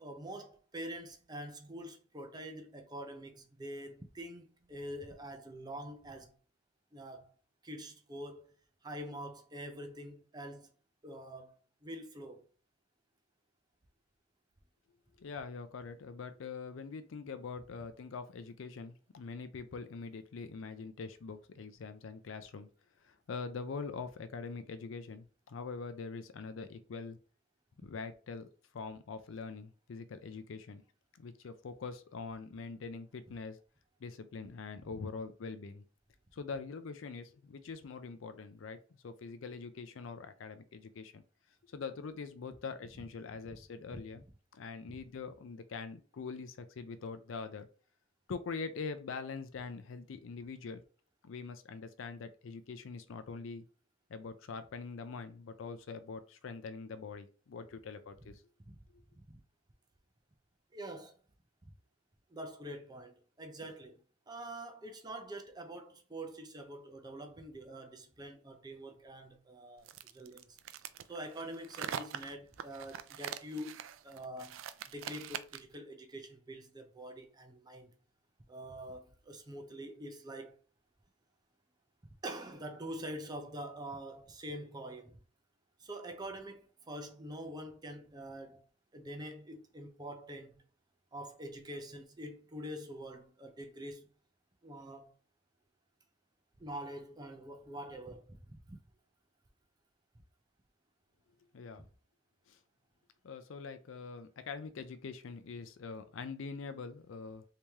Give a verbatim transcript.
Uh, most parents and schools prioritize academics. They think uh, as long as uh, kids score high marks, everything else uh, will flow. Yeah, you're correct. Uh, But uh, when we think about uh, think of education, many people immediately imagine textbooks, exams, and classrooms. Uh, the world of academic education. However, there is another equal vital form of learning, physical education, which uh, focus on maintaining fitness, discipline, and overall well-being. So the real question is, which is more important, right? So physical education or academic education. So the truth is, both are essential, as I said earlier, and neither um, they can truly succeed without the other. To create a balanced and healthy individual, we must understand that education is not only about sharpening the mind but also about strengthening the body. What you tell about this? Yes, that's great point. Exactly. Uh, it's not just about sports. It's about uh, developing the uh, discipline, uh, teamwork, and uh, resilience. So academic studies net uh, get you uh, degree to physical education builds the body and mind uh, smoothly. It's like the two sides of the uh, same coin. So academic first, no one can uh, deny its important of education in today's world. Uh, degrees, uh, knowledge, and wh- whatever. Yeah. Uh, so, like uh, academic education is uh, undeniable. Uh,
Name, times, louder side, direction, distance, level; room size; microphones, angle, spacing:
voice 1, 0.0-6.3 6.9-7.3 7.6-8.5 8.8-10.7 11.0-11.5 11.8-12.4 33.3-33.4 34.8-34.9 43.9-44.0 44.9-45.0 58.7-58.8 59.1-59.4 60.7-61.2 61.6-61.8 62.3-64.0 64.3-70.6 71.1-74.6 74.9-77.9 78.5-80.6 82.2-85.1 85.8-88.6 88.9-90.6 91.1-94.1 94.6-95.2 96.6-98.8 101.8-101.9, right 1 dB, 20° right, 0.5 m, -45 dB
voice 2, 15.2-22.7 23.0-27.2 27.8-28.5 28.7-30.8 31.2-33.6 34.0-35.8 36.3-38.8 39.0-41.2 41.7-44.2 44.5-47.7 48.3-50.8 51.2-53.6 54.1-58.4 101.5-101.8 102.5-102.6 103.2-107.4, left 4 dB, 85° left, 0.4 m, -43 dB
sound 1, 69.8-75.8, right 9 dB, 85° right, 0.3 m, -43 dB
3.1 x 2.8 x 3.4 m
head